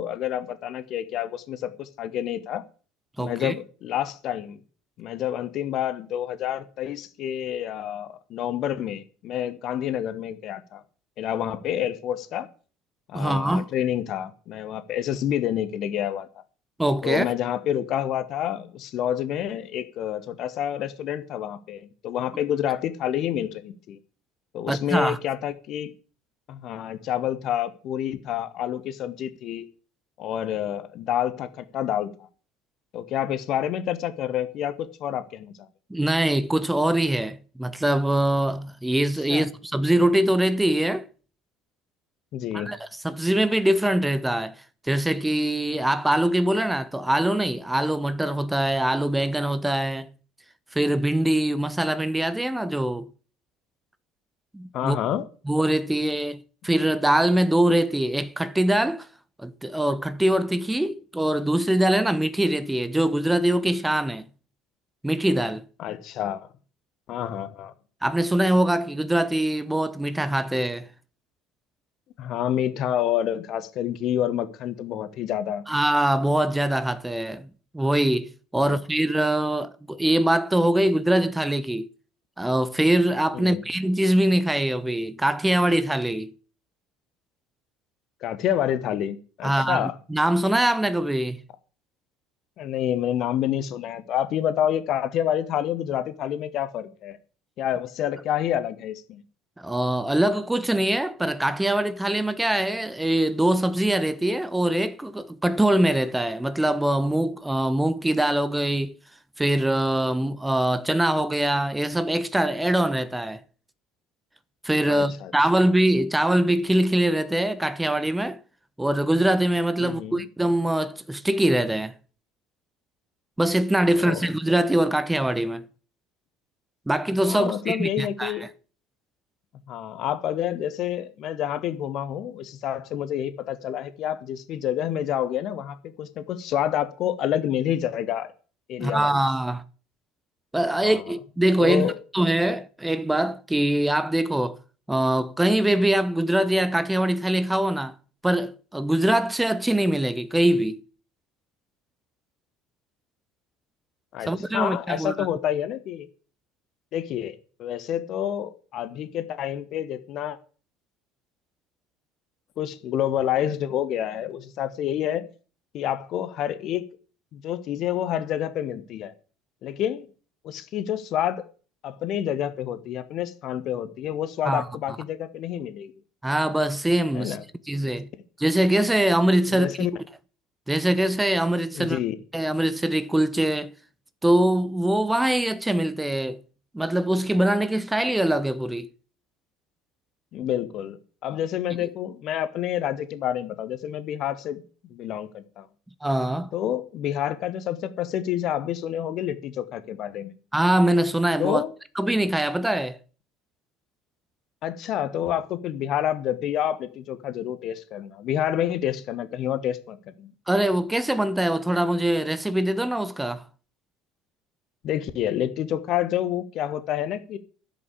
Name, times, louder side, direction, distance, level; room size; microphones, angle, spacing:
voice 1, 0.0-2.6 3.2-4.6 5.0-10.8 11.2-12.5 13.1-16.4 17.0-24.0 24.5-25.9 26.5-29.6 30.2-32.1 32.9-35.5 39.3-39.5 42.3-42.7 54.7-55.3 65.8-66.5 67.1-67.7 72.2-75.6 78.6-78.8 83.3-83.6 88.2-89.9 92.6-97.2 97.6-99.2 114.9-115.3 119.8-120.3 124.0-124.2 127.3-128.4 129.7-138.3 138.7-139.2 140.8-141.0 141.6-141.9 154.1-156.1 156.9-160.4 162.6-165.3 165.7-166.8 167.3-169.1 169.6-170.1 170.4-171.5 171.8-175.9 177.1-177.4 179.5-179.9 181.7-182.1 190.3-194.6 194.9-195.7 196.5-200.3 201.4-201.7 204.6-210.3 214.8-217.4, left 11 dB, 45° left, 1.3 m, -28 dB
voice 2, 3.2-3.5 13.1-13.7 16.8-17.2 24.7-25.2 35.9-41.1 42.5-44.5 44.9-50.1 50.7-53.1 54.5-55.0 55.5-59.1 59.4-64.2 65.0-65.6 68.0-70.9 75.7-77.5 77.7-81.9 82.4-86.3 89.4-91.4 99.6-108.9 109.4-113.4 114.6-118.4 118.8-121.9 123.4-125.6 126.9-128.4 138.8-139.6 140.5-144.6 144.9-147.9 148.2-150.8 154.3-155.1 174.4-174.7 176.2-177.4 177.7-178.1 178.4-179.7 180.7-182.0 182.3-183.7 184.2-186.4 186.7-188.9 196.0-196.5 200.5-201.6 202.0-203.0 210.5-213.4, right 1 dB, 5° right, 0.9 m, -23 dB
11.0 x 7.9 x 8.3 m
figure-of-eight pair, 60°, 0 cm